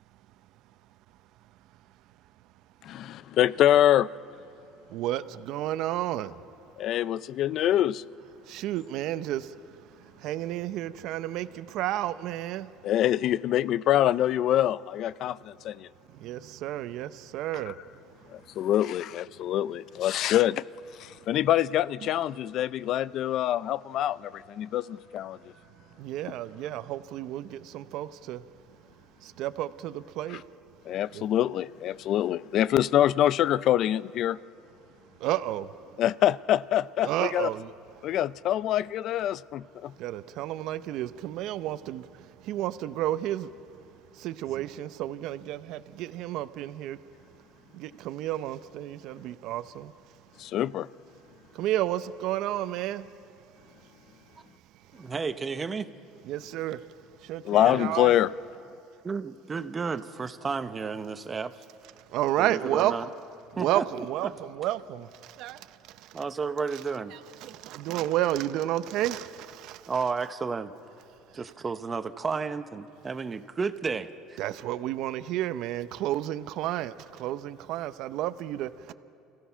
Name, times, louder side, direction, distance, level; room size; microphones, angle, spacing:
voice 1, 2.8-4.1 6.8-8.0 12.8-15.9 18.3-20.6 21.0-25.4 30.3-30.4 30.9-34.4 36.0-37.5 38.0-39.9 50.4-50.9 57.4-58.3, left 12 dB, 55° left, 0.4 m, -25 dB
voice 2, 4.9-6.4 8.4-12.7 16.1-17.8 26.0-28.4 29.2-30.4 31.1-31.3 35.2-36.0 37.0-37.7 40.0-43.5 44.1-47.0 47.7-49.9 51.5-53.1 56.2-56.8 57.2-58.3 62.1-63.2 63.5-66.2 67.1-69.9 74.4-78.9, right 13 dB, 65° right, 0.6 m, -32 dB
voice 3, 54.9-55.9 57.6-57.9 59.0-61.5 62.4-63.0 63.6-63.8 64.2-64.3 66.1-67.1 69.9-70.7 71.3-74.4, right 5 dB, 25° right, 0.9 m, -32 dB
29.0 x 16.0 x 5.7 m
cardioid pair, 115°, 0 cm